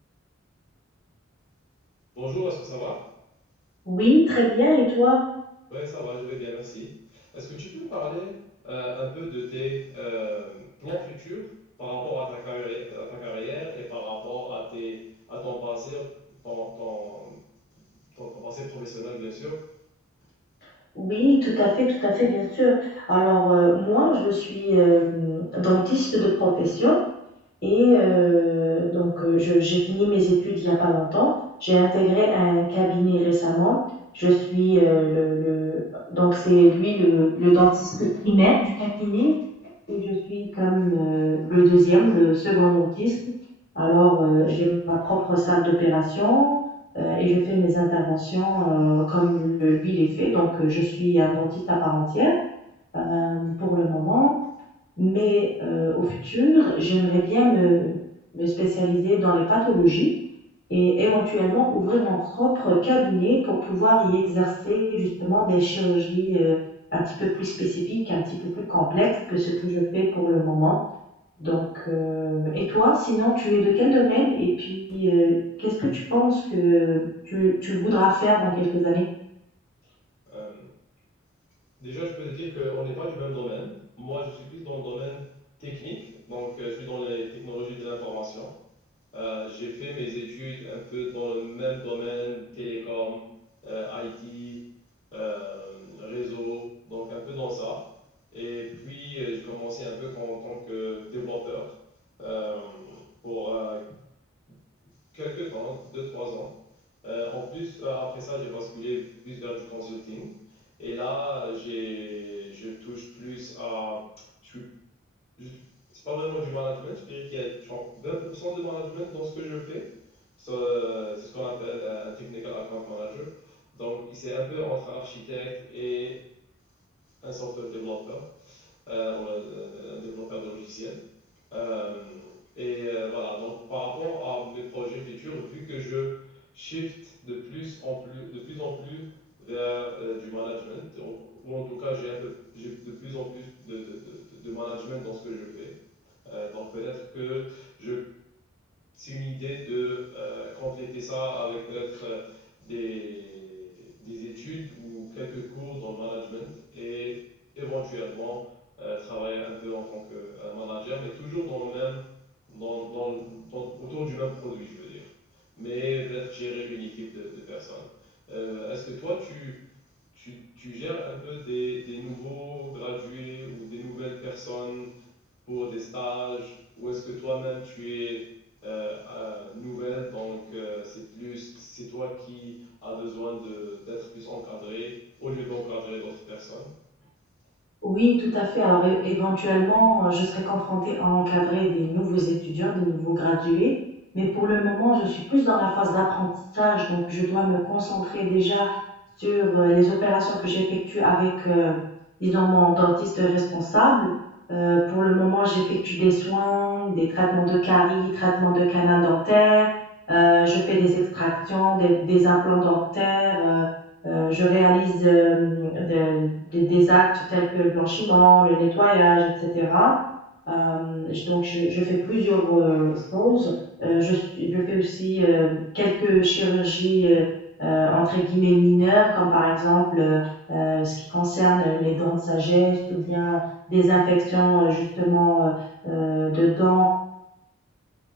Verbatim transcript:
Bonjour, est-ce que ça va? Oui, très bien. Et toi? Ouais, ça va, je vais bien, merci. Est-ce que tu peux me parler euh, un peu de tes euh, plans futurs par rapport à ta carrière, à ta carrière et par rapport à, tes, à ton passé, ton, ton, ton- ton passé professionnel, bien sûr? Oui, tout à fait, tout à fait, bien sûr. Alors, euh, moi, je suis euh, dentiste de profession et euh, donc euh, je- j'ai fini mes études il n'y a pas longtemps. J'ai intégré un cabinet récemment. Je suis euh, le, le- donc c'est lui le, le dentiste primaire du cabinet et je suis comme euh, le deuxième, le second dentiste. Alors, euh, j'ai ma propre salle d'opération euh, et je fais mes interventions euh, comme le- lui les fait. Donc, euh, je suis un dentiste à part entière euh, pour le moment. Mais euh, au futur, j'aimerais bien me, me spécialiser dans les pathologies et éventuellement ouvrir mon propre cabinet pour pouvoir y exercer justement des chirurgies euh, un petit peu plus spécifiques, un petit peu plus complexes que ce que je fais pour le moment. Donc, euh, et toi, sinon, tu es de quel domaine? Et puis, euh, qu'est-ce que tu penses que tu, tu voudras faire dans quelques années? Euh, Déjà, je peux te dire qu'on n'est pas du même domaine. Moi, je suis plus dans le domaine technique, donc euh, je suis dans les technologies de l'information. Euh, j'ai fait mes études un peu dans le même domaine, télécom, euh, I T, euh, réseau, donc un peu dans ça. Et puis euh, j'ai commencé un peu en tant que développeur euh, pour euh, quelques temps, deux trois ans. Euh, en plus, euh, après ça, j'ai basculé plus vers du consulting. Et là, j'ai, je touche plus à, je suis je- c'est pas vraiment du management, je dirais qu'il y a genre vingt pour cent de management dans ce que je fais. Ça, euh, c'est ce qu'on appelle un technical account manager. Donc, c'est un peu entre un architecte et un software développeur, euh, ou un, un développeur de logiciel. Euh, et euh, voilà, donc par rapport à mes projets futurs, vu que je shift de plus en plus, de plus en plus vers euh, du management, ou, ou en tout cas j'ai un peu, j'ai de plus en plus de, de, de- de management dans ce que je fais. Euh, donc peut-être que je, c'est une idée de euh, compléter ça avec peut-être euh, des, des études ou quelques cours dans le management et éventuellement euh, travailler un peu en tant que euh, manager, mais toujours dans le même, dans, dans, dans- autour du même produit, je veux dire. Mais peut-être gérer une équipe de, de personnes. Euh, est-ce que toi, tu, tu, tu gères un peu des, des nouveaux gradués ou des nouvelles personnes pour des stages, ou est-ce que toi-même tu es euh, euh, nouvelle, donc euh, c'est plus, c'est toi qui as besoin de, d'être plus encadré au lieu d'encadrer d'autres personnes? Oui, tout à fait. Alors, é- éventuellement, euh, je serai confrontée à encadrer des nouveaux étudiants, des nouveaux gradués. Mais pour le moment, je suis plus dans la phase d'apprentissage. Donc, je dois me concentrer déjà sur euh, les opérations que j'effectue avec, euh, disons, mon dentiste responsable. Euh, pour le moment, j'effectue des soins, des traitements de caries, traitements de canal dentaire. Euh, je fais des extractions, des, des implants dentaires. euh, euh, je réalise euh, de- de- des actes tels que le blanchiment, le nettoyage, et cetera. Euh, je- donc, je, je fais plusieurs euh, choses. Euh, je, je fais aussi euh, quelques chirurgies euh, euh, entre guillemets mineures, comme par exemple euh, euh, ce qui concerne les dents de sagesse ou bien des infections euh, justement euh, euh, de dents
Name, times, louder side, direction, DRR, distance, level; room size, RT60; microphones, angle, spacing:
voice 1, 2.1-3.0 5.7-8.4 8.6-11.5 11.8-16.1 16.4-17.4 18.2-19.6 80.3-80.7 81.8-85.3 85.6-88.5 89.1-93.3 93.6-94.6 95.1-97.8 98.3-101.7 102.2-103.8 105.1-106.5 107.0-110.4 110.8-114.0 114.4-114.7 115.4-115.6 116.0-119.9 120.4-126.2 127.2-131.0 131.5-136.2 136.5-139.1 139.4-145.7 146.2-148.0 149.0-157.2 157.6-158.5 158.8-162.1 162.5-165.1 165.6-167.9 168.3-169.6 170.1-174.9 175.5-178.2 178.6-184.9 185.2-186.7, equal, 30° left, -12 dB, 1.2 m, -34 dB
voice 2, 3.8-5.2 20.9-27.0 27.6-31.3 31.6-33.8 34.1-35.8 36.1-39.3 39.9-43.1 43.7-46.6 46.9-52.3 52.9-54.4 55.0-58.0 58.3-60.1 60.7-66.6 66.9-70.8 71.4-79.0 187.8-193.7 194.1-196.3 196.5-198.7 199.2-201.8 202.2-204.1 204.5-209.7 210.1-213.6 214.0-219.9 220.5-223.5 223.8-227.2 227.6-233.4 233.7-235.5 235.8-236.8, equal, 50° left, -8 dB, 1.4 m, -21 dB
3.5 x 2.2 x 2.5 m, 0.78 s
head